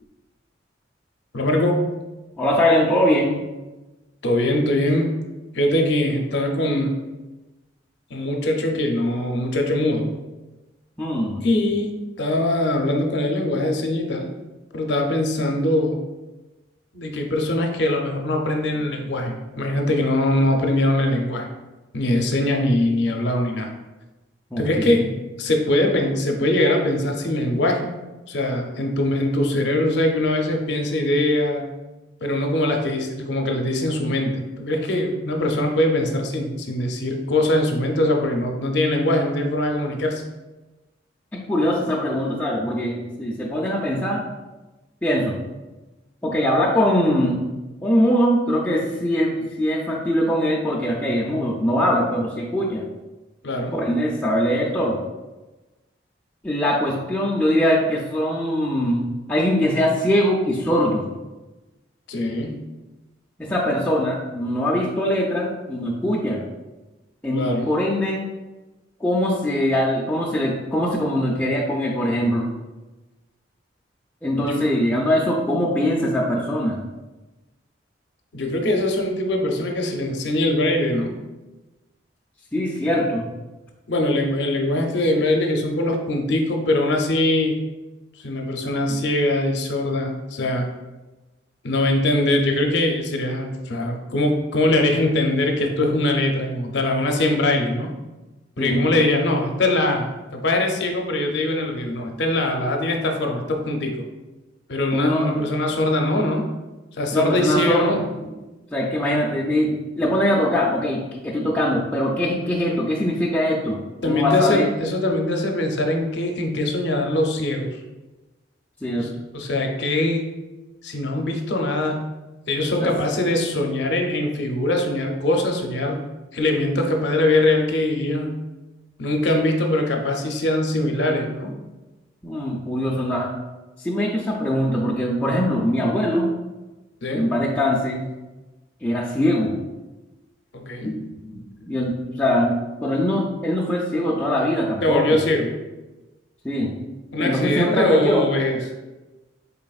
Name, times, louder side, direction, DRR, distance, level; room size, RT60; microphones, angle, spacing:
voice 1, 1.3-1.8 4.2-5.1 5.5-6.9 8.1-10.1 11.4-11.9 12.2-14.3 14.7-16.0 16.9-21.5 21.9-23.7 24.6-25.1 25.4-27.9 28.3-31.7 32.2-40.2 53.4-53.8 62.1-62.6 67.3-67.7 74.5-74.6 78.3-81.2 83.9-87.6 88.2-90.7 91.6-97.9 98.6-104.0 104.7-106.5 107.0-108.3 114.0-117.7 119.0-120.2 120.8-122.0 122.5-126.0 126.3-128.4 129.0-131.5 137.0-137.3 140.5-141.4 144.8-145.5 147.1-148.6, left 1 dB, 65° left, 3 dB, 0.5 m, -22 dB
voice 2, 2.4-3.4 11.0-11.4 24.5-25.1 41.3-44.2 45.0-45.4 46.2-47.5 47.8-52.8 53.7-55.0 56.4-61.1 63.4-66.4 67.2-68.3 69.0-72.5 74.2-76.8 82.5-83.3 98.6-98.8 104.9-105.4 107.1-108.0 108.7-114.7 118.8-119.1 122.8-122.9 132.2-133.3 133.8-136.3 137.1-138.1 138.8-139.6 141.7-145.2 146.4-146.7 147.2-148.2, equal, 10° left, -5 dB, 0.3 m, -22 dB
4.0 x 3.3 x 2.3 m, 1.1 s
head